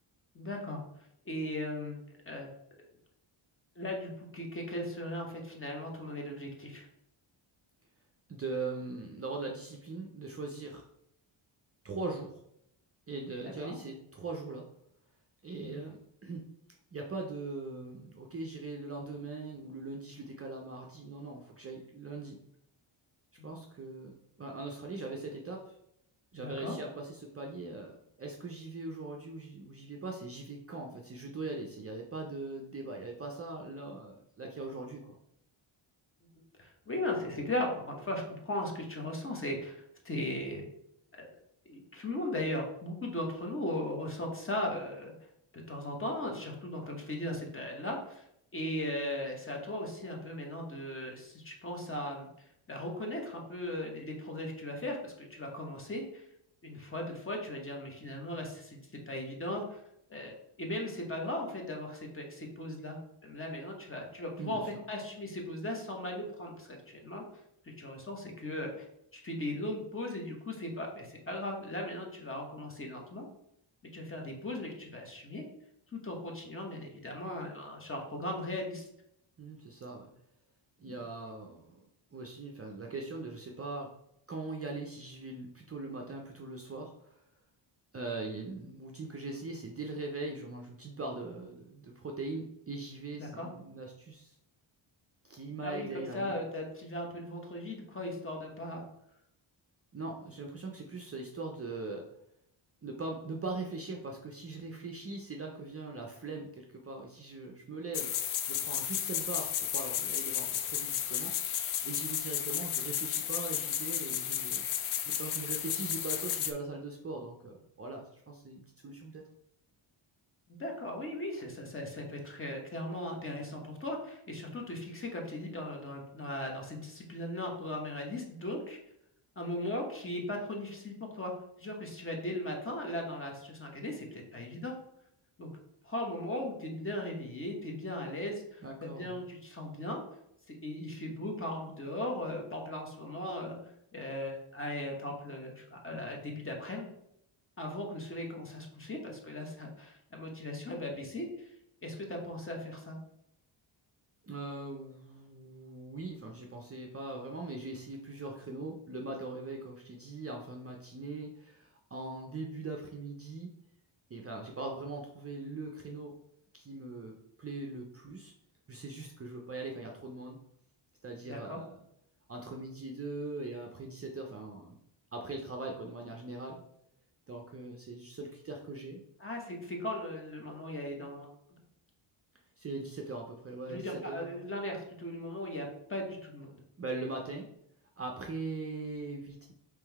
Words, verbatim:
D'accord et hem, heu, là du coup, que que quel serait en fait finalement ton nouvel objectif? De, mmh, d'avoir de la discipline, de choisir trois jours et de d'y aller D'accord. ces trois jours-là et heu, il y a pas de: «OK, j'irai le lendemain» ou «Le lundi, je le décale à mardi». Non, non, il faut que j'aille lundi. Je pense que bah, en Australie, j'avais cette étape, j'avais réussi à D'accord. passer ce palier, heu, est-ce que j'y vais aujourd'hui ou j'y ou j'y vais pas? C'est j'y vais quand en fait, c'est je dois y aller, c'est il y avait pas de débat, il y avait pas ça là, là qu'il y a aujourd'hui, quoi. Oui, non, c'est c'est clair. Encore une fois, je comprends ce que tu ressens. C'est c'est, heu, et tout le monde d'ailleurs, beaucoup d'entre nous re ressentent ça, heu, de temps en temps, surtout donc comme je t'ai dit dans cette période-là et heu, c'est à toi aussi un peu maintenant de si tu penses à, bah, reconnaître un peu les les progrès que tu vas faire parce que tu vas commencer une fois, deux fois, tu vas dire: «Mais finalement là, c'est c'est c'est pas évident», heu et même c'est pas grave en fait d'avoir ces pe ces pauses-là. Là maintenant tu vas tu vas Mmh, pouvoir bien en fait sûr. assumer ces pauses-là sans mal le prendre. Parce qu'actuellement, ce que tu ressens, c'est que, heu, tu fais des longues pauses et du coup c'est pas beh, c'est pas grave. Là maintenant tu vas recommencer lentement, mais tu vas faire des pauses, mais que tu vas assumer, tout en continuant bien évidemment, heu, sur un programme réaliste. Mmh, c'est ça, ouais. Il y a aussi, enfin, la question de je sais pas quand y aller, si j'y vais l plutôt le matin, plutôt le soir. Heu, il y a une routine que j'ai essayée, c'est dès le réveil, je mange une petite barre de de protéines et j'y vais. C'est D'accord. une astuce qui Ah m'a oui, comme aidé à ça, heu, tu as tu vas un peu le ventre vide quoi, histoire de pas Non, j'ai l'impression que c'est plus histoire de de pas de pas réfléchir parce que si je réfléchis, c'est là que vient la flemme quelque part et si je je me lève, je prends juste cette barre pour pas avoir le ventre trop vide justement et j'y vais directement, je réfléchis pas et j'y vais et je le temps que je réfléchisse, j'ai pas le temps, je suis déjà à la salle de sport donc heu, voilà, je pense c'est une petite solution peut-être. D'accord, oui, oui, c'est ça ça ça peut être très clairement intéressant pour toi et surtout te fixer comme tu as dit dans dans dans la dans cette discipline-là, un programme réaliste, donc un moment qui est pas trop difficile pour toi. C'est sûr que si tu vas dès le matin, là, dans la situation à laquelle tu es, c'est peut-être pas évident. Donc prends un moment où tu es bien réveillé, tu es bien à l'aise, tu as D'accord, bien ouais. tu te sens bien, c'est et il fait beau par exemple dehors, heu, par exemple là en ce moment, heu heu, à et par exemple, heu, je sais pas, heu, début d'après-midi, avant que le soleil commence à se coucher parce que là ça la motivation elle va baisser. Est-ce que tu as pensé à faire ça? Heu, oui, enfin j'y pensais pas vraiment, mais j'ai essayé plusieurs créneaux. Le matin au réveil comme je t'ai dit, en fin de matinée, en début d'après-midi et enfin j'ai pas vraiment trouvé le créneau qui me plaît le plus. Je sais juste que je veux pas y aller quand il y a trop de monde. C'est-à-dire, heu, D'accord. entre midi et deux et après dix-sept heures, enfin après le travail quoi, de manière générale. Donc heu, c'est le seul critère que j'ai. Ah, c'est c'est quand le le moment où il y a énormément de monde? C'est dix-sept heures à peu près, Je ouais veux dire, dix-sept pas, heures. heu, l'inverse plutôt, le moment où il y a pas du tout de monde. Bah, le matin, après huit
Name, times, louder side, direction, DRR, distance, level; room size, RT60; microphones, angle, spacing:
voice 1, 0.3-0.8 1.3-2.0 2.3-2.5 3.8-6.9 13.4-13.8 15.6-15.7 23.4-23.5 26.3-26.7 36.6-40.6 41.2-41.3 41.7-45.1 45.5-48.3 48.5-52.3 52.7-56.3 56.6-59.8 60.1-67.2 67.6-68.9 69.1-73.3 73.9-75.4 75.9-78.9 80.8-80.9 93.2-93.5 95.6-98.9 120.5-128.8 129.4-131.3 131.6-134.8 135.4-135.5 135.8-140.0 140.5-143.6 143.9-146.9 147.6-151.5 151.8-153.0 171.2-171.6 179.2-181.3 183.7-186.6, left 1 dB, 25° left, 1 dB, 0.9 m, -38 dB
voice 2, 8.3-10.8 11.8-12.4 13.1-14.6 15.4-16.4 16.9-22.4 23.4-25.8 26.3-35.1 64.4-64.8 79.4-80.1 80.8-83.9 84.3-87.2 87.9-94.4 95.2-96.4 99.9-102.1 102.8-108.1 108.4-119.2 138.6-139.3 154.2-163.5 164.1-166.2 166.5-168.3 168.7-170.4 171.0-171.7 172.3-174.8 175.1-176.6 177.3-179.0 182.6-184.4 186.8-187.5 188.0-189.5, right 3 dB, 30° right, 1 dB, 0.4 m, -41 dB
sound 1, 107.9-116.5, left 10 dB, 75° left, 0.6 m, -33 dB
3.7 x 3.0 x 4.5 m, 0.75 s
wide cardioid pair, 145°, 50 cm